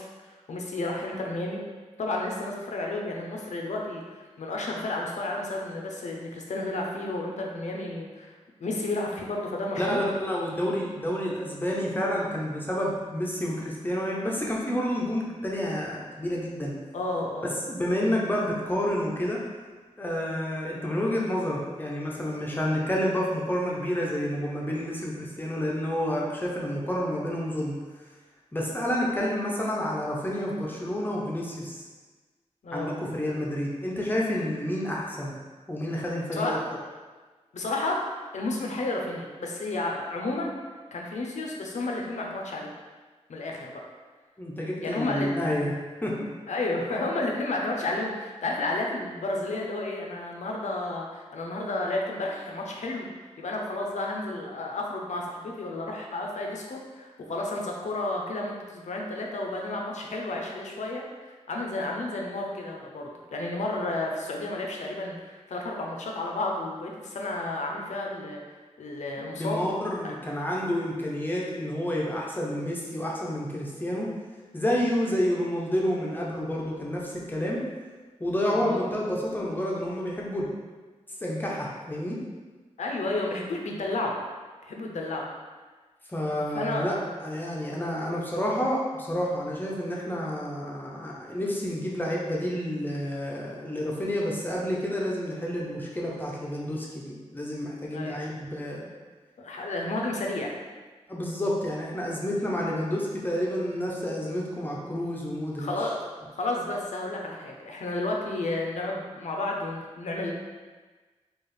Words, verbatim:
وميسي راح انتر ميامي. طبعا لسه الناس بتتفرج عليهم، يعني النصر دلوقتي من اشهر فرق على مستوى العالم بسبب ان بس كريستيانو بيلعب فيه وانتر ميامي ميسي بيلعب فيه برضه، فده لا لا لا والدوري الدوري الاسباني فعلا كان بسبب ميسي وكريستيانو، بس كان في برضه نجوم تانية كبيره جدا. اه بس بما انك بقى بتقارن وكده، آه انت من وجهه نظرك يعني مثلا مش هنتكلم بقى في مقارنه كبيره زي ما بين ميسي وكريستيانو لان هو شايف ان المقارنه ما بينهم ظلم، بس تعالى نتكلم مثلا على رافينيا في برشلونه وفينيسيوس عندكم في ريال مدريد، انت شايف ان مين احسن ومين اللي خد الفريق؟ بصراحه بصراحه الموسم الحالي رافينيا، بس هي عموما كان فينيسيوس، بس هما الاثنين ما اعتمدش عليه من الاخر بقى. انت جبت يعني هما الاثنين ايوه هما الاثنين ما اعتمدش عليهم. انت عارف الاعلانات البرازيليه اللي هو ايه، انا النهارده انا النهارده لعبت امبارح كان ماتش حلو، يبقى انا خلاص بقى هنزل اخرج مع صاحبتي ولا اروح اقف في اي ديسكو وخلاص انسى الكوره كده مده اسبوعين ثلاثه وبعدين العب ماتش حلو واعيش عليه شويه. عامل زي عاملين زي نيمار كده برضه، يعني نيمار في السعوديه ما لعبش تقريبا ثلاث اربع ماتشات على بعض وبقيت السنه عامل فيها المصاب. كان عنده امكانيات ان هو يبقى احسن من ميسي واحسن من كريستيانو زيه زي رونالدينو من قبله برضه كان نفس الكلام، وضيعوها بمنتهى البساطه لمجرد ان هم بيحبوا السنكحه، فاهمني؟ ايوه ايوه بيحبوا بيدلعوا بيحبوا يدلعوا. فانا لا يعني انا انا بصراحه بصراحه انا شايف ان احنا نفسي نجيب لعيب بديل لرافينيا، بس قبل كده لازم نحل المشكله بتاعت ليفاندوسكي دي، لازم محتاجين لعيب مهاجم سريع. بالظبط، يعني احنا ازمتنا مع ليفاندوسكي تقريبا نفس ازمتكم مع كروز ومودريتش. خلاص خلاص بس هقول لك على حاجه، احنا دلوقتي نقعد مع بعض ونعمل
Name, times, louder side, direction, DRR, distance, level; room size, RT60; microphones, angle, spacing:
voice 1, 0.0-1.6 2.0-8.3 8.6-10.0 16.9-17.5 32.6-32.9 36.3-36.7 37.5-38.0 38.3-40.6 40.9-42.7 43.3-43.7 44.8-45.6 46.5-53.1 53.4-68.4 68.8-69.7 70.0-70.1 78.6-78.8 82.8-84.2 84.6-85.3 86.5-87.0 97.9-98.2 99.4-100.5 105.6-110.3, left 2 dB, 80° left, 0 dB, 0.6 m, -32 dB
voice 2, 9.8-16.7 17.4-19.4 20.0-27.7 28.5-31.8 32.7-35.3 35.7-36.6 44.4-45.7 46.0-46.3 69.3-74.1 74.5-77.6 78.2-80.5 81.2-82.2 86.1-86.9 87.2-98.9 101.1-105.9, equal, 15° left, -4 dB, 0.6 m, -29 dB
4.6 x 2.4 x 3.2 m, 1.3 s
wide cardioid pair, 155°, 12 cm